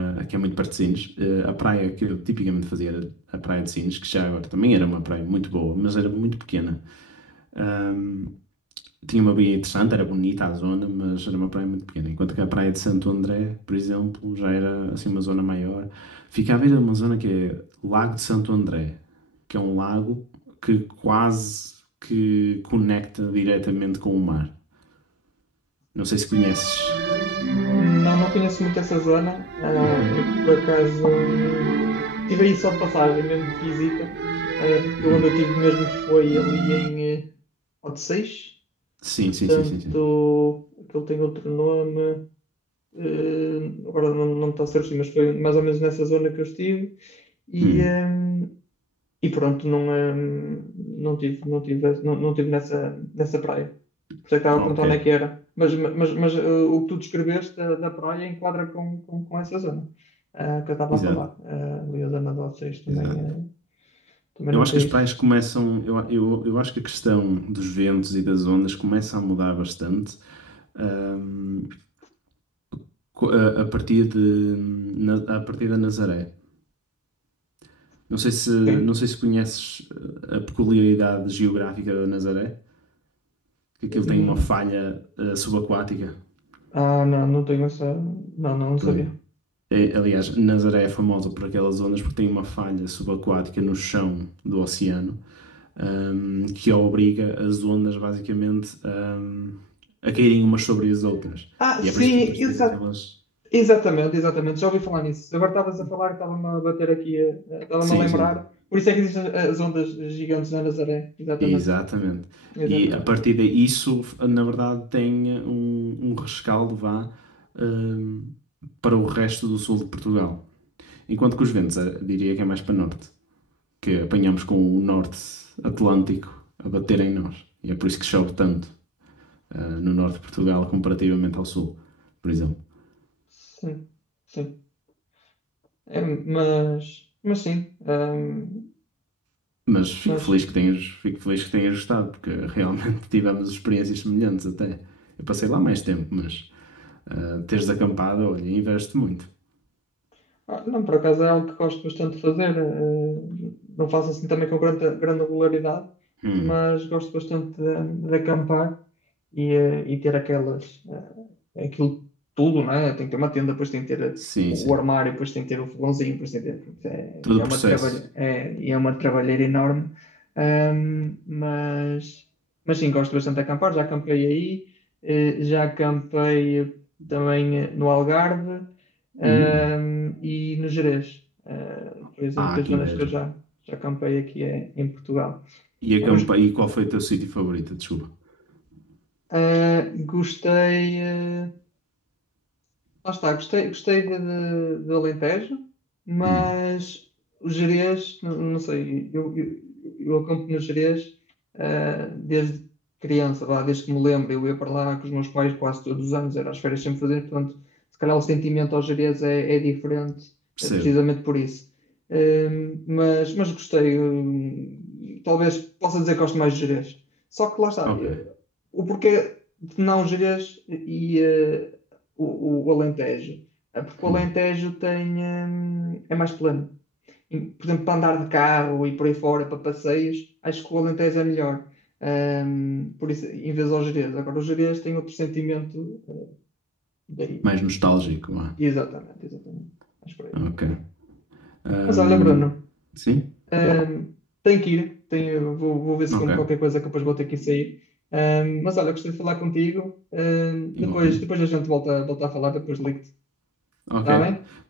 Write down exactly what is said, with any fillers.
que é muito perto de Sines. A praia que eu tipicamente fazia era a praia de Sines, que já agora também era uma praia muito boa, mas era muito pequena. Um, tinha uma baía interessante, era bonita a zona, mas era uma praia muito pequena. Enquanto que a praia de Santo André, por exemplo, já era assim uma zona maior. Fica à beira de uma zona que é Lago de Santo André, que é um lago que quase que conecta diretamente com o mar. Não sei se conheces. Não, não conheço muito essa zona. Uh, eu, por acaso, estive aí só de passagem, mesmo de visita. Uh, onde eu estive mesmo foi ali em uh, Odeceixe. Sim, sim, Portanto, sim, sim, sim. Aquele tem outro nome. Uh, agora não, não está certo, mas foi mais ou menos nessa zona que eu estive. E, hum. um, e pronto, não, um, não tive, não tive, não, não tive nessa, nessa praia. Por isso é que estava a perguntar onde é que era. Mas, mas, mas uh, o que tu descreveste da, da praia enquadra com, com, com essa zona uh, que eu estava a falar. Uh, ali a zona de Odeceixe também. Uh, também eu acho que as praias começam. Eu, eu, eu acho que a questão dos ventos e das ondas começa a mudar bastante. Um, a, a, partir de, na, a partir da Nazaré. Não sei se, não sei se conheces a peculiaridade geográfica da Nazaré. Que aquilo tem uma falha uh, subaquática. Ah, não, não tenho essa... Não, não, não sabia. É, aliás, Nazaré é famosa por aquelas zonas porque tem uma falha subaquática no chão do oceano um, que obriga as ondas, basicamente, um, a caírem umas sobre as outras. Ah, e é sim, exa aquelas... exatamente, exatamente. Já ouvi falar nisso. Agora estavas a falar, estava-me a bater aqui, estava-me a lembrar... Sim. Por isso é que existem as ondas gigantes na Nazaré. Exatamente. Exatamente. Exatamente. E a partir daí, isso, na verdade, tem um, um rescaldo vá, um, para o resto do sul de Portugal. Enquanto que os ventos, eu diria que é mais para norte. Que apanhamos com o norte atlântico a bater em nós. E é por isso que chove tanto uh, no norte de Portugal comparativamente ao sul, por exemplo. Sim, sim. É, mas... Mas sim. Um... Mas fico mas... feliz que tenhas, fico feliz que tenhas gostado, porque realmente tivemos experiências semelhantes até. Eu passei lá mais tempo, mas uh, teres acampado, olha, investe muito. Ah, não, por acaso é algo que gosto bastante de fazer. Uh, não faço assim também com grande, grande regularidade, hum. mas gosto bastante de, de acampar e, uh, e ter aquelas... Uh, aquilo tudo, não é? Tem que ter uma tenda, depois tem que ter sim, o sim. armário, depois tem que ter o fogãozinho, depois tem que ter... É, tudo é uma trabalha, é, é uma trabalheira enorme. Um, mas, mas sim, gosto bastante de acampar. Já acampei aí, já acampei também no Algarve hum. um, e no Jerez. Uh, por exemplo, ah, as zonas que eu já, já acampei aqui é, em Portugal. E, acampa, é, e qual foi o teu sítio favorito? Desculpa. Uh, gostei... Uh, Lá está, gostei, gostei de, de, de Alentejo, mas hum. o Jerez, não, não sei, eu, eu, eu acampo no Jerez uh, desde criança, lá, desde que me lembro, eu ia para lá com os meus pais quase todos os anos, era as férias sempre fazer, portanto, se calhar o sentimento ao Jerez é, é diferente, é precisamente por isso. Uh, mas, mas gostei, uh, talvez possa dizer que gosto mais de Jerez. Só que lá está, okay. uh, o porquê de não Jerez e... Uh, O, o Alentejo, porque o Alentejo tem, hum, é mais plano. Por exemplo, para andar de carro e por aí fora, para passeios, acho que o Alentejo é melhor. Um, por isso, em vez ao Jerez. Agora, o Jerez tem outro sentimento uh, daí. Mais nostálgico, não é? Exatamente, exatamente. Acho por aí. Ok. Mas olha, Bruno. Sim? Um, tenho que ir. Tenho, vou, vou ver se okay. como qualquer coisa que depois vou ter que sair. Um, mas olha, gostei de falar contigo. Um, depois, depois a gente volta, volta a falar, depois ligo-te. Ok. Está bem?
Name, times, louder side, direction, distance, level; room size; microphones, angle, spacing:
voice 1, 0.0-3.1 3.4-6.8 7.6-8.3 9.1-17.6 17.8-18.9 19.5-20.2 20.6-21.7 22.0-24.5 26.0-27.0 29.8-30.2 35.0-35.2 39.0-39.5 47.6-47.9 54.6-55.0 60.9-61.2 62.9-63.2 64.5-71.7 73.2-76.2 78.1-82.5 83.9-86.1 88.8-89.0 89.7-95.5 95.8-99.5 100.0-101.4 101.8-102.1 102.4-102.9 107.9-108.3 111.4-112.2 112.6-117.1 117.5-118.3 118.8-120.3 120.9-122.9 123.8-125.4 125.8-128.6 129.5-131.7 132.2-132.5 139.7-144.8 145.3-146.4 146.7-149.2 156.2-156.5 164.2-164.7 167.2-167.9 179.1-179.6 182.4-183.1 185.8-188.1 196.2-196.5 210.6-210.9 217.9-218.1 224.1-224.2 237.4-238.5 240.3-240.8 241.6-242.4 243.0-243.2 246.1-246.4 250.8-251.2 253.9-254.2, right 2 dB, 80° right, 1.8 m, -22 dB
sound 1, 26.3-36.9, right 4 dB, 45° right, 0.6 m, -26 dB
voice 2, 27.8-34.1 34.6-37.3 37.8-38.5 39.5-42.2 42.9-46.9 47.5-48.5 49.2-53.7 54.3-59.9 60.4-63.5 64.4-64.9 78.7-78.9 83.9-84.4 86.7-89.1 101.6-102.8 103.5-108.4 108.7-111.6 112.6-113.0 133.6-133.8 134.3-134.5 135.9-137.0 137.2-138.7 140.1-140.3 150.5-155.8 156.4-158.7 159.3-161.2 161.6-162.0 162.4-164.2 164.5-169.9 170.4-172.1 172.7-174.6 175.0-176.7 177.1-178.6 179.2-181.1 181.5-183.4 183.7-185.4 186.0-186.3 189.3-191.5 193.0-195.6 196.1-197.0 197.4-201.1 201.5-202.6 203.0-207.6 208.0-210.2 210.6-211.6 212.1-216.9 217.3-218.2 218.7-219.3 219.8-221.7 222.2-223.4 223.7-226.7 227.3-231.6 232.0-236.3 237.1-237.4 238.6-239.7 240.1-240.3 241.9-242.5 243.5-244.1 244.4-247.7 248.1-253.0 254.0-254.4, equal, 30° left, 1.3 m, -23 dB
14.5 x 5.0 x 6.1 m
head